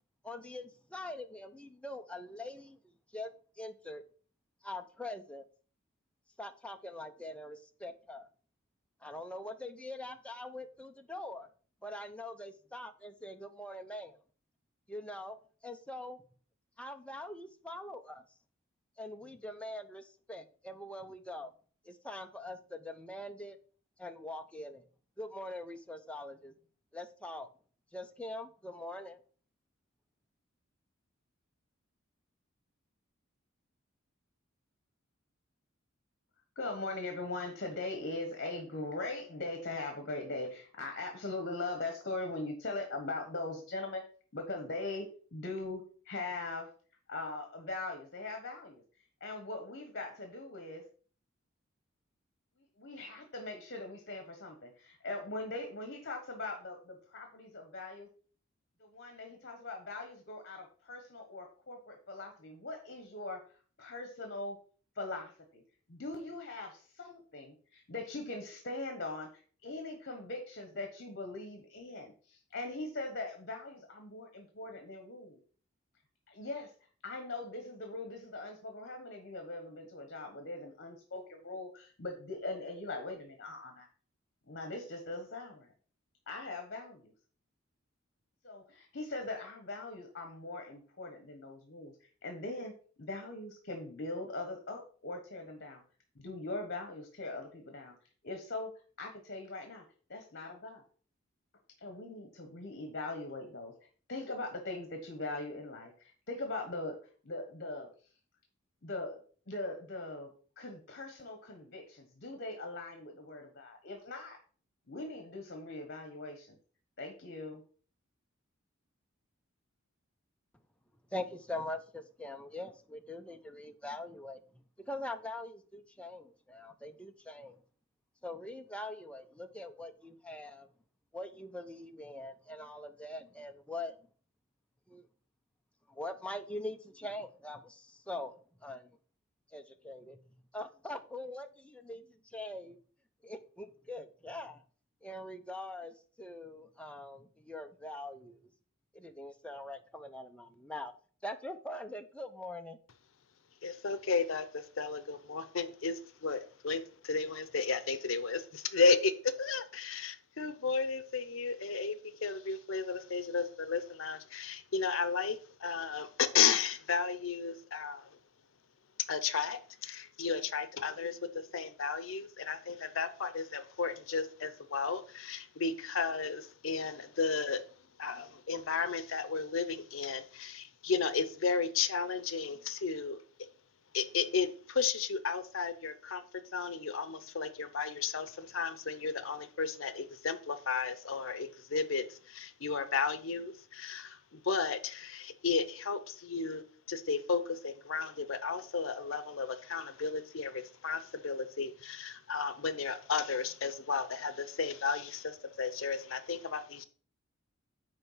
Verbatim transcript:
On the inside of him, he knew a lady just entered our presence. Stop talking like that and respect her. I don't know what they did after I went through the door, but I know they stopped and said, good morning, ma'am. You know, and so our values follow us, and we demand respect everywhere we go. It's time for us to demand it and walk in it. Good morning, resourceologists. Let's talk. Just Kim, good morning. Good morning, everyone. Today is a great day to have a great day. I absolutely love that story when you tell it about those gentlemen, because they do have uh, values. They have values. And what we've got to do is we, we have to make sure that we stand for something. And when they when he talks about the, the properties of values, the one that he talks about, values grow out of personal or corporate philosophy. What is your personal philosophy? Do you have something that you can stand on, any convictions that you believe in? And he says that values are more important than rules. Yes, I know this is the rule, this is the unspoken rule. How many of you have ever been to a job where there's an unspoken rule, but and, and you're like, wait a minute, uh-uh, now, now this just doesn't sound right. I have values. So he says that our values are more important than those rules. And then values can build others up or tear them down. Do your values tear other people down? If so, I can tell you right now, that's not of God. And we need to reevaluate those. Think about the things that you value in life. Think about the the the the the the con- personal convictions. Do they align with the Word of God? If not, we need to do some reevaluations. Thank you. Thank you so much, Just Kim. Yes, we do need to reevaluate because our values do change now. They do change. So reevaluate. Look at what you have, what you believe in, and all of that, and what what might you need to change. That was so uneducated. What do you need to change? Good God. In regards to um, your values. It didn't even sound right coming out of my mouth. Doctor Rhonda, good morning. It's okay, Doctor Stella. Good morning. It's what, today Wednesday? Yeah, I think today Wednesday today. Good morning to you and A P K, the beautiful ladies on the stage and us in the listening lounge. You know, our life um, values um, attract. You attract others with the same values, and I think that that part is important just as well, because in the um, environment that we're living in, you know, it's very challenging to, it, it, it pushes you outside of your comfort zone, and you almost feel like you're by yourself sometimes when you're the only person that exemplifies or exhibits your values. But it helps you to stay focused and grounded, but also a level of accountability and responsibility um, when there are others as well that have the same value systems as yours. And I think about these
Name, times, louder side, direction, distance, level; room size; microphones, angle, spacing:
voice 1, 0.2-4.0 4.6-5.5 6.4-8.3 9.0-11.5 11.8-14.2 14.9-15.4 15.6-16.2 16.8-18.2 19.0-21.5 21.8-23.6 24.0-24.8 25.2-26.5 26.9-27.5 27.9-29.2 121.1-124.4 124.8-127.6 128.2-130.7 131.1-134.0 134.9-135.0 135.9-138.4 138.6-139.0 139.5-140.2 140.5-142.8 143.2-144.6 145.0-148.5 148.9-150.9 151.2-152.8, left 1 dB, 5° left, 0.6 m, -43 dB
voice 2, 36.6-44.0 44.3-46.7 47.1-48.8 49.2-50.8 52.8-58.1 58.8-63.4 63.8-64.6 65.0-65.6 65.9-75.4 76.3-76.7 77.0-83.9 84.5-85.7 86.3-87.1 88.4-92.7 93.0-95.8 96.1-97.9 98.2-99.8 100.1-100.8 101.8-103.7 104.1-107.9 108.8-109.2 109.5-114.4 114.9-116.5 117.0-117.6, left 2 dB, 55° left, 1.2 m, -41 dB
voice 3, 153.6-168.1 169.1-177.6 178.0-183.5 183.9-206.8, left 5 dB, 75° left, 0.7 m, -33 dB
9.1 x 3.3 x 5.5 m
head